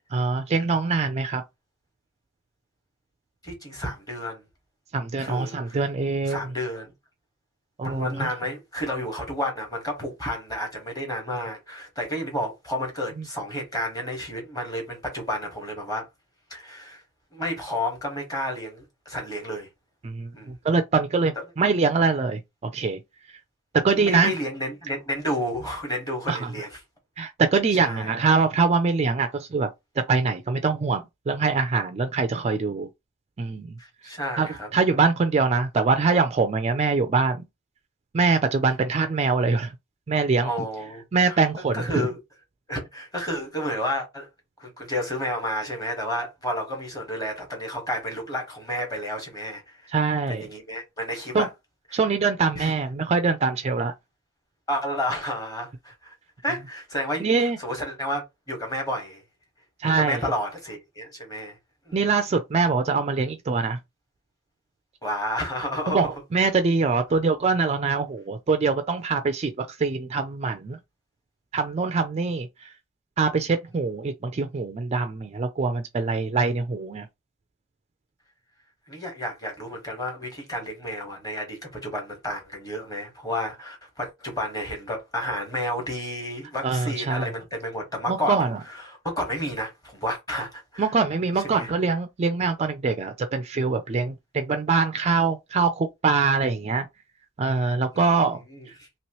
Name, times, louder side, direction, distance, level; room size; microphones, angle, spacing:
voice 1, 0.1-1.4 4.9-6.5 7.8-8.3 20.0-23.0 23.8-24.3 26.3-26.5 27.2-29.7 30.0-32.9 33.4-33.8 34.4-37.4 38.1-39.7 40.1-40.5 41.1-42.1 49.9-50.5 51.3-51.5 51.9-53.9 57.2-57.6 59.8-60.2 61.9-63.8 65.9-70.8 71.5-72.7 73.2-77.1 86.6-87.3 88.1-88.6 90.8-96.9 97.4-98.4 98.7-98.8, right 4 dB, 30° right, 0.4 m, -23 dB
voice 2, 3.4-4.4 5.2-5.8 6.3-6.9 7.8-16.1 16.5-17.0 17.3-19.7 20.3-20.5 23.9-26.7 27.8-28.1 33.8-34.7 40.4-41.4 41.7-42.2 42.7-44.3 44.6-49.8 50.3-51.5 51.9-52.0 52.5-52.7 54.7-56.1 56.4-59.2 59.8-61.6 61.9-62.0 65.0-66.1 78.9-88.5 88.8-90.8 91.5-91.7 97.9-98.1 98.5-98.9, equal, 15° left, 1.4 m, -31 dB
3.0 x 3.0 x 3.0 m
head